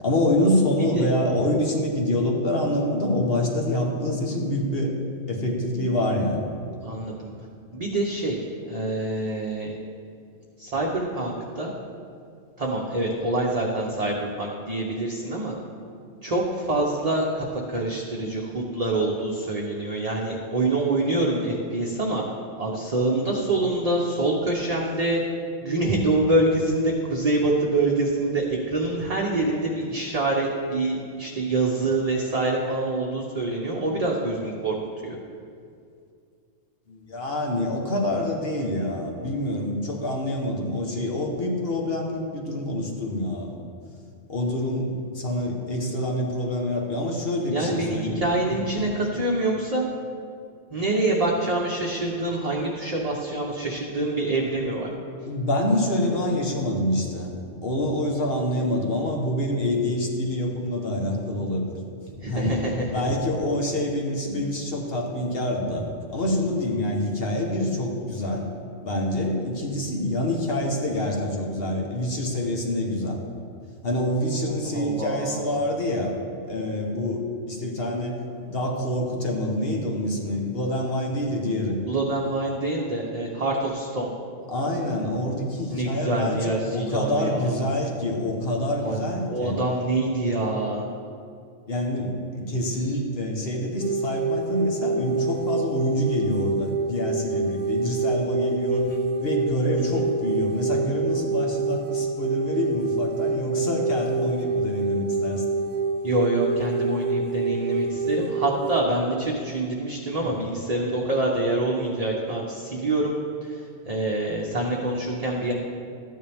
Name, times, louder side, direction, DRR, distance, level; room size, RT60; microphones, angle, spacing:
voice 1, 0.0-4.9 5.3-6.5 36.9-43.6 44.3-48.2 55.3-57.3 57.6-61.7 62.3-65.9 66.1-68.4 68.8-73.2 73.8-76.1 76.5-78.2 78.4-81.8 84.5-89.6 91.7-98.9 99.2-105.5, left 1 dB, 50° left, 0 dB, 1.5 m, -26 dB
voice 2, 6.8-7.3 7.7-9.8 10.6-11.7 12.6-15.5 16.2-22.2 22.6-25.2 25.6-34.7 35.0-35.2 47.5-49.9 50.7-54.9 62.1-63.2 74.7-75.6 81.8-84.1 85.7-87.7 88.8-90.9 98.7-99.0 99.8-99.9 106.0-113.1 113.4-115.5, right 2 dB, 35° right, -2 dB, 0.9 m, -26 dB
sound 1, 93.8-108.8, right 3 dB, 60° right, 0.4 m, -27 dB
13.0 x 9.9 x 3.5 m, 2.3 s
omnidirectional pair, 1.3 m